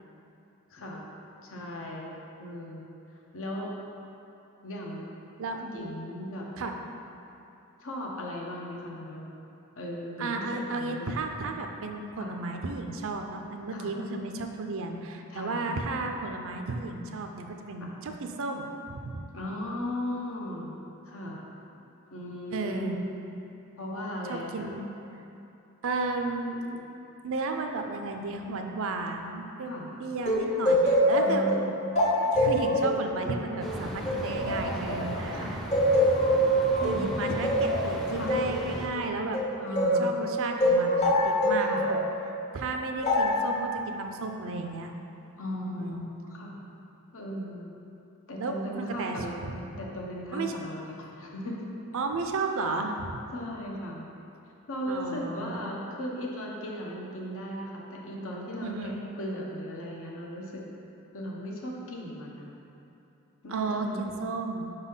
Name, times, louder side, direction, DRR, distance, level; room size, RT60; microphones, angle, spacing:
voice 1, 0.7-1.1 1.4-2.9 3.3-3.7 4.6-5.0 5.6-6.5 7.8-9.3 9.8-11.0 12.2-12.3 13.7-13.9 15.3-16.0 17.8-17.9 19.3-20.8 21.1-21.4 22.1-23.1 23.8-24.7 29.7-29.9 31.2-31.7 35.3-35.6 36.8-37.2 38.1-38.3 39.6-40.2 41.6-41.8 45.4-46.6 47.1-47.7 48.3-51.7 53.3-54.1 54.7-60.6 61.1-62.5 63.4-64.0, left 1 dB, 65° left, -2 dB, 1.0 m, -37 dB
voice 2, 10.2-19.2 22.5-23.0 24.3-24.8 25.8-26.9 27.2-29.7 30.0-31.5 32.2-35.6 36.8-39.4 39.7-42.0 42.5-44.9 45.8-46.1 48.4-49.6 50.3-50.5 51.9-53.2 54.9-55.7 58.6-59.0 63.5-64.7, right 3 dB, 60° right, 4 dB, 0.5 m, -33 dB
sound 1, 30.3-35.3 35.7-40.1 40.6-42.0 43.0-43.5, equal, 30° left, 0.8 m, -25 dB
sound 2, 33.6-38.9, equal, ahead, 0.6 m, -36 dB
5.5 x 4.0 x 5.5 m, 2.9 s
head